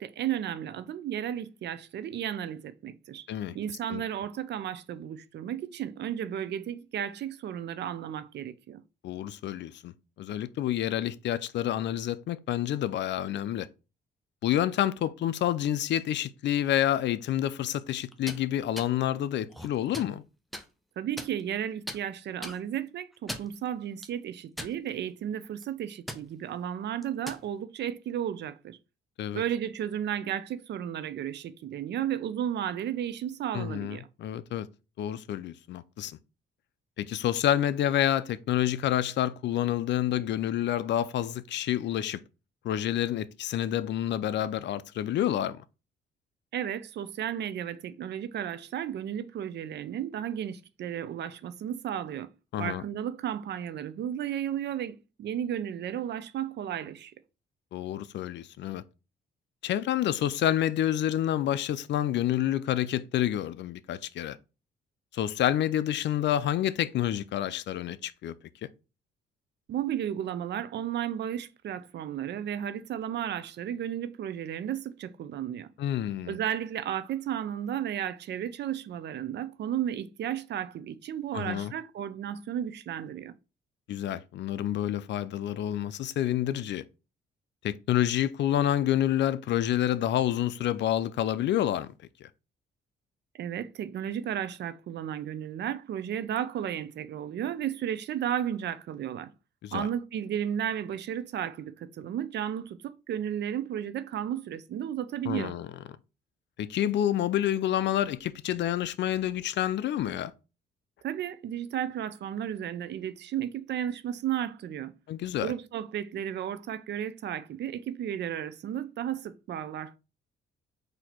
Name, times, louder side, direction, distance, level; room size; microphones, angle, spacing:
voice 1, 0.0-3.3 3.5-8.8 21.0-28.8 29.3-34.1 46.5-52.3 52.6-57.1 69.7-75.7 76.3-83.4 93.4-99.3 99.7-105.6 111.0-114.9 115.4-119.9, right 10 dB, 60° right, 0.5 m, -33 dB
voice 2, 9.0-9.9 10.2-13.7 14.4-20.2 29.2-29.4 33.5-34.7 35.0-36.2 37.0-42.2 42.6-45.6 52.5-52.8 57.7-58.8 59.6-64.4 65.1-68.3 68.6-68.7 75.8-76.4 81.3-81.7 83.9-86.8 87.6-91.9 92.2-92.3 99.6-99.9 105.3-105.7 106.6-110.3 115.1-115.5, left 11 dB, 65° left, 0.4 m, -28 dB
sound 1, 18.1-18.4 18.8-18.9 19.5-20.1 20.5-20.7 21.2-21.6 21.9-22.0 22.4-22.6 23.1-23.6 24.0-24.1 24.6-25.1 25.4-25.6 26.1-26.2 27.0-27.4, equal, ahead, 0.6 m, -39 dB
4.1 x 2.8 x 4.3 m
cardioid pair, 90°, 20 cm